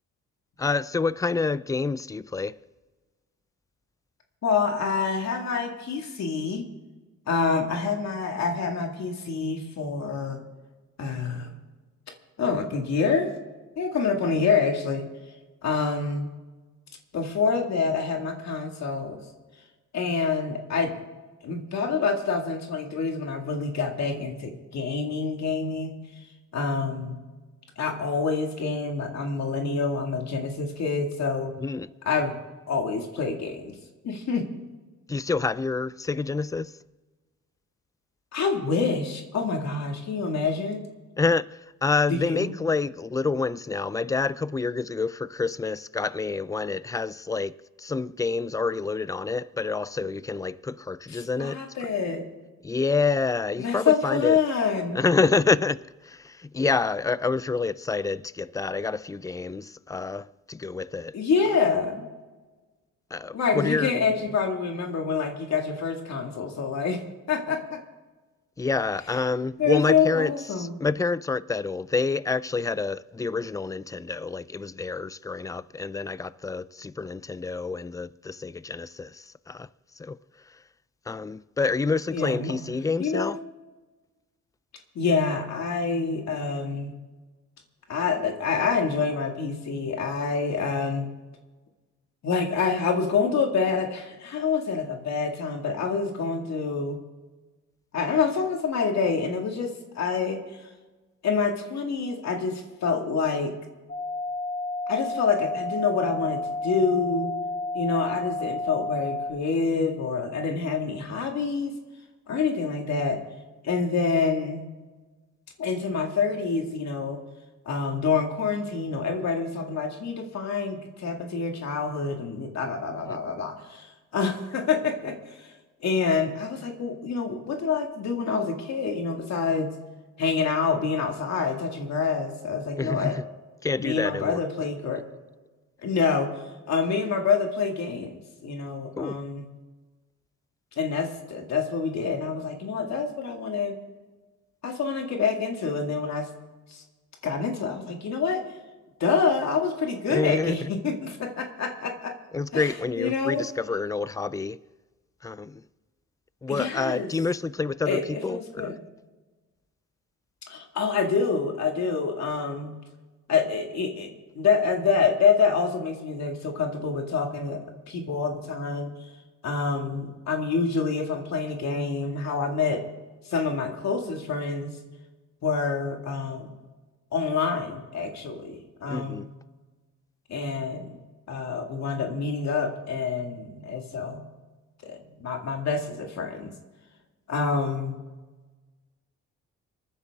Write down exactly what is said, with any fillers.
Uh, so what kind of games do you play? Well, I have my P C. Um, I have my I've had my P C for uh oh like a year. Yeah, coming up on a year actually. Um, Before that, I had my consoles, and I probably about twenty twenty-three is when I really got back into gaming. Gaming. Um, I always game. I'm millennial. I'm a Genesis kid, so Hmm. I've always played games. Do you still have your Sega Genesis? I wish. Oh my gosh, can you imagine? Uh, Do they make you? like little ones now. My dad a couple years ago for Christmas got me one. It has like some games already loaded on it, but it also you can like put cartridges in it. It's Stop pretty, it. yeah, you can That's probably so find it. fun. Yeah, I, I was really excited to get that. I got a few games uh to go with it. Yeah. Uh, Right, what because are you your can't actually probably remember when like you got your first console, so like Yeah, um, well, that's my so parents, awesome. my parents aren't that old. They actually had a the original Nintendo, like it was theirs growing up, and then I got the Super Nintendo and the the Sega Genesis. Uh, so, um, but are you mostly Yeah, playing mo- P C games you know, now? yeah, I um I I, I enjoy my P C. I um like I, I was going through a bad I don't want to say like a bad time, but I was going through I don't know, I was talking to somebody today and it was just I in my twenties I just felt like I just felt like I, I didn't know what I wanted to do. You know, I just didn't feel very creative or like I didn't have any hobbies or anything like that. And then into my thirties, you know, um, during quarantine, you know, everybody was talking about you need to find tap into your childhood and blah blah blah blah blah blah blah. Uh, and I was like, well, you know, what did I like to do when I was a kid? You know, besides hanging out, being outside, touching grass. I was like, you know what? Can't do Me and my that brother anymore. played gr- no, uh, me and my brother played games. You know, Cool. um, and that's that's what we did. And I was like, you know what? That's what I want to that's what I want to get back into. And then when I s- got into it, I was like, you know what? Duh, I was pretty good at games. It's great when You you know? rediscover an old hobby. Um, what uh, do you Yes. mostly play with other It, it people feels or? good. Oh, I do. I do. Um, I, it, it, that uh, that that that also makes me like so comfortable with talking to people all the time. Um, I'm usually if I'm playing a game, how I met some of my closest friends were um online actually. hmm Um, and uh, we wound up meeting up, and and so uh, my my bestest of friends. Um,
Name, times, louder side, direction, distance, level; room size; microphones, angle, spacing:
voice 1, 0.6-2.6 31.6-31.9 35.1-36.7 41.2-51.6 52.6-54.4 54.9-55.8 56.0-61.2 63.1-63.9 68.6-79.7 80.0-80.2 81.1-83.4 123.1-123.2 132.8-133.2 133.6-134.4 134.9-135.0 139.0-139.2 150.1-150.7 152.3-154.6 155.2-155.6 156.4-158.7 178.9-179.3, left 4 dB, 10° left, 0.4 m, -28 dB
voice 2, 4.4-6.6 7.3-10.4 11.0-11.5 12.4-13.3 13.8-15.0 15.6-16.3 17.1-19.2 19.9-21.0 21.4-26.0 26.5-27.2 27.8-31.6 32.1-32.4 32.7-33.7 34.0-34.4 38.3-40.9 42.1-42.5 51.1-52.3 53.6-55.0 61.1-62.1 63.3-67.0 67.3-67.8 69.6-70.8 82.1-82.5 83.0-83.3 85.0-86.9 87.9-91.1 92.2-97.0 97.9-100.4 101.2-103.5 104.9-107.3 107.7-111.7 112.3-113.2 113.6-114.7 115.6-117.2 117.7-125.5 125.8-129.7 130.2-133.2 133.8-135.0 135.8-136.3 136.7-139.5 140.8-143.7 144.6-146.3 146.7-146.8 147.2-148.4 149.0-152.1 152.5-153.4 156.5-157.1 157.9-158.8 160.5-162.8 163.3-167.6 167.9-168.9 169.4-172.8 173.3-174.8 175.4-176.6 177.1-179.3 180.3-181.0 181.3-184.3 184.8-186.5 187.3-188.0, left 5 dB, 60° left, 2.0 m, -27 dB
sound 1, 103.9-109.3, left 2 dB, 30° left, 2.0 m, -31 dB
26.5 x 9.7 x 3.6 m
cardioid pair, 90°, 30 cm